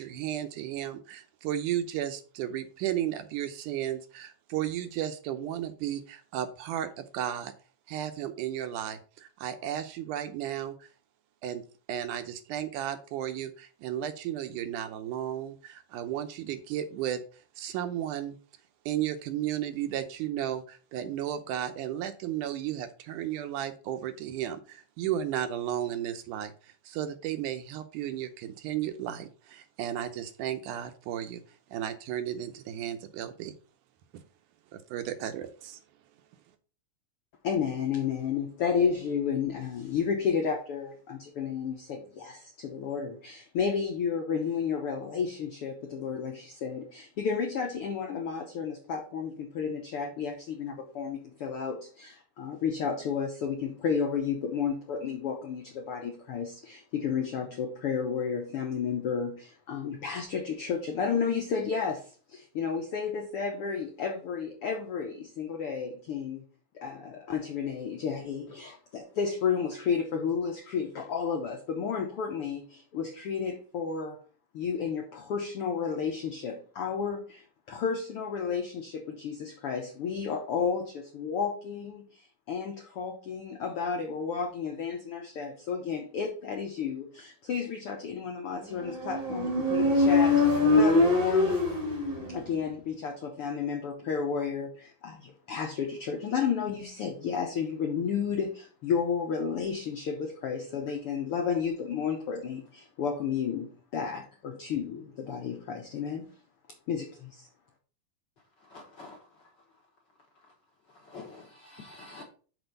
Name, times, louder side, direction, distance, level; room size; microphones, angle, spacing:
voice 1, 0.0-7.5 7.9-10.8 11.4-11.6 11.9-17.2 17.6-18.4 18.9-26.5 26.9-31.4 31.7-33.5 34.7-35.8, right 11 dB, 75° right, 2.1 m, -34 dB
voice 2, 37.4-66.4 66.7-74.2 74.5-90.4 90.7-91.6 92.3-106.3 106.9-107.5, left 6 dB, 75° left, 1.3 m, -32 dB
Motorcycle, 88.8-92.5, left 3 dB, 35° right, 0.9 m, -23 dB
voice 3, 108.6-109.5 110.4-110.5 110.9-112.2, left 3 dB, 50° left, 1.4 m, -48 dB
6.2 x 4.5 x 6.6 m
omnidirectional pair, 3.8 m